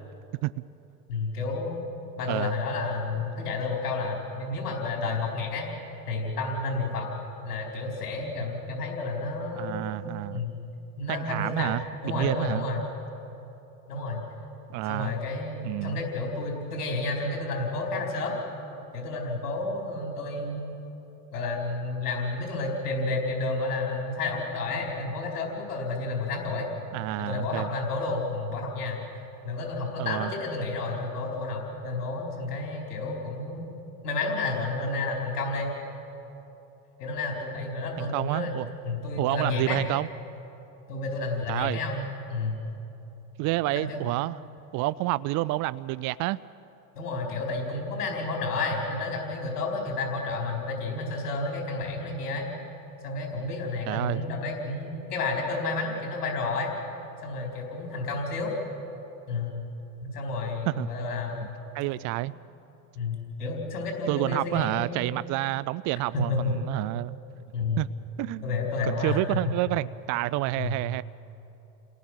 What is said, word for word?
Ừ, kiểu coi như là Ờ. hồi đó là nó dạy tôi một câu là nếu mà là đời ngột ngạt ấy thì tâm nên niệm Phật, là kiểu sẽ cảm, cảm thấy gọi là nó À, ừ, à, nó thanh nó như thế thản nào. hả, Đúng bình rồi, đúng yên rồi, đúng hả? rồi, đúng rồi. Xong À. rồi cái Ừ. xong cái kiểu tôi tôi nghe vậy nha, xong cái tôi lên thành phố khá là sớm. Kiểu tôi lên thành phố, ừ, tôi gọi là làm, nói chung là tìm tìm tìm đường gọi là thay đổi cuộc đời ấy. Lên thành phố khá sớm, lúc đó là hình như là mười tám tuổi, là tôi À, đã bỏ học ok. lên thành phố luôn. Ừ, bỏ học nha. Lần đó tôi học lớp tám lớp Ờ. chín thì tôi nghỉ rồi, lên thành phố tôi bỏ học, lên thành phố xong cái kiểu cũng may mắn là gọi là nôm na là thành công đi. Kiểu nôm na là tôi, tại vì đó Thành tôi công cũng á? là Ủa, ừ, tôi ủa tôi ông làm làm nhạc gì mà ấy. thành công? Tôi về tôi làm làm Trời nhạc ấy ơi, không. Ừ. ghê Chắc vậy. kiểu Ủa, ủa ông không học gì luôn mà ông làm được nhạc á? đúng rồi, kiểu tại vì cũng có mấy anh em hỗ trợ ấy, nên tới gặp mấy người tốt đó, người ta hỗ trợ mình, người ta chỉ mình sơ sơ mấy cái căn bản này kia ấy. Xong cái cũng biết là này, Trời cái ơi. cũng đợt đấy cũng cái bài nó cơn may mắn kiểu nó viral ấy. Xong rồi kiểu cũng thành công xíu. Ừ. Xong rồi gọi là Hay vậy trái. ừ. Kiểu xong cái tôi Tôi còn tôi suy học á nghĩ. hả, chảy mặt ra đóng tiền học mà còn hả. Ừ. tôi hiểu tôi hiểu Còn chưa biết có, có, có thành tài không, hay hay hay,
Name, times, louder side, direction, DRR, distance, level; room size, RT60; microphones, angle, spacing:
voice 1, 1.1-1.8 2.2-5.7 6.1-7.1 7.4-10.5 11.0-11.8 12.0-12.8 13.9-14.2 14.9-18.4 18.9-20.6 21.3-26.7 27.2-29.0 29.4-33.7 34.0-35.7 37.0-38.6 38.8-39.8 40.9-42.0 42.3-42.6 43.8-44.1 46.9-52.5 53.0-56.7 57.2-58.5 59.3-59.6 60.0-61.4 63.0-65.1 66.1-66.4 67.5-67.8 68.4-69.2 70.6-70.8, left 3 dB, 85° left, 0 dB, 4.4 m, -31 dB
voice 2, 9.6-10.4 11.1-12.6 14.7-15.1 15.6-16.0 26.9-27.7 30.0-30.3 38.0-38.7 39.2-40.1 41.5-41.8 43.4-44.4 44.7-46.4 53.9-54.2 60.7-60.9 61.7-62.3 64.1-67.2 67.8-67.9 68.2-68.5 68.9-71.0, right 18 dB, 45° right, 18 dB, 0.4 m, -29 dB
29.0 x 18.5 x 6.3 m, 3.0 s
hypercardioid pair, 95°, 45 cm